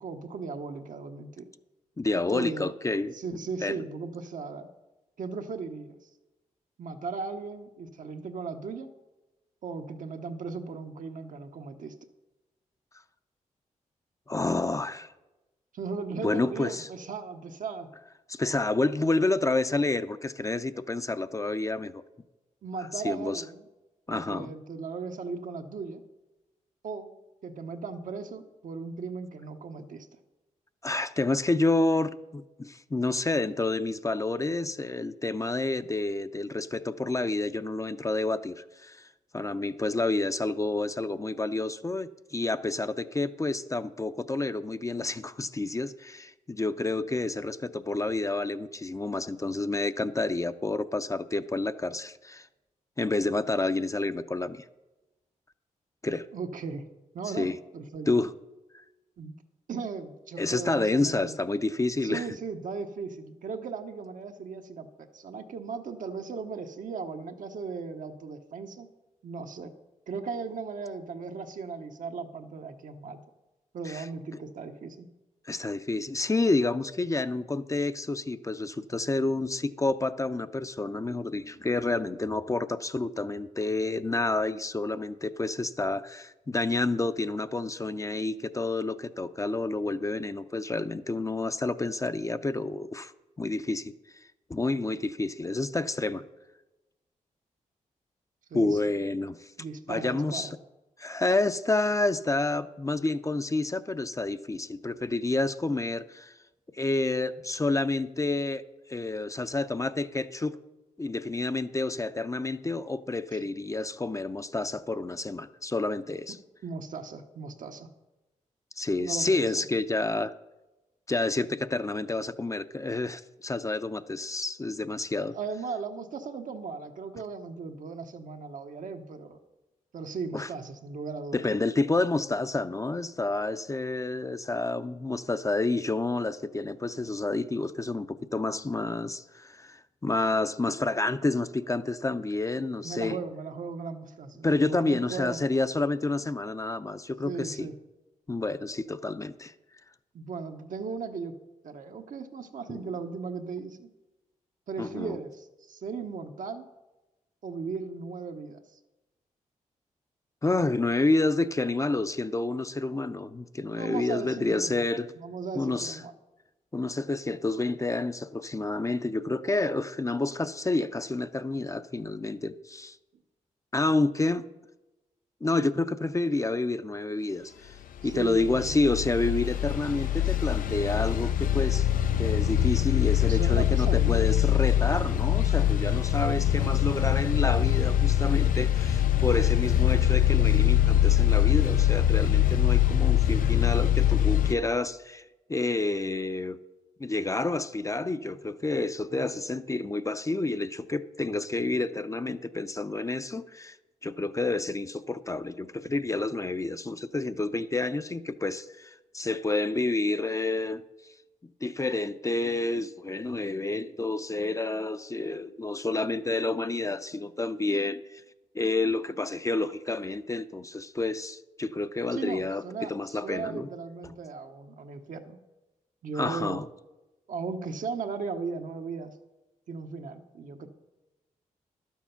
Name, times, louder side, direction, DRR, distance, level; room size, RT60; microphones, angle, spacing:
voice 1, 0.0-1.4 2.3-2.7 3.1-4.7 5.2-6.0 6.8-8.9 9.6-11.9 15.7-17.9 22.6-23.7 24.1-26.0 26.8-27.1 27.4-30.1 56.3-56.8 57.1-57.5 57.7-58.1 59.2-59.3 59.7-61.3 62.0-68.9 69.2-69.7 70.1-73.2 73.7-75.1 98.5-98.9 99.6-100.5 113.3-113.4 116.6-117.9 119.0-119.6 125.3-129.4 129.9-131.5 142.8-145.4 147.2-147.7 150.1-151.3 151.6-153.9 154.7-156.6 157.4-158.6 163.8-164.9 165.1-166.1 178.0-178.8 183.3-184.4 222.1-225.4 226.0-226.6 227.3-229.1 229.7-230.7, right 5 dB, 70° right, 6 dB, 1.0 m, -37 dB
voice 2, 2.0-3.1 3.6-3.8 14.3-15.1 16.2-16.9 18.3-22.0 23.0-23.4 24.1-24.5 30.8-39.1 39.3-52.5 53.0-54.6 56.0-56.3 57.4-57.5 58.1-58.3 58.7-58.8 60.4-62.2 73.8-74.1 75.5-93.1 93.4-93.9 94.5-96.2 98.5-99.5 99.9-100.6 101.0-106.3 106.7-108.6 108.9-110.5 111.0-116.4 118.8-120.3 121.1-125.3 130.3-130.5 131.3-143.2 144.4-147.7 148.3-149.5 152.7-152.9 154.8-155.2 160.4-165.1 165.5-166.0 166.7-173.0 173.7-174.4 175.4-177.8 178.0-181.9 182.2-195.2 195.5-196.6 197.0-203.8 204.0-210.8 211.6-218.2 218.5-223.7 226.2-226.6, left 2 dB, 25° left, 11 dB, 0.5 m, -29 dB
sound 1, 178.0-194.5, left 11 dB, 85° left, 0.5 m, -23 dB
11.5 x 7.3 x 5.7 m, 1.0 s
cardioid pair, 60°, 14 cm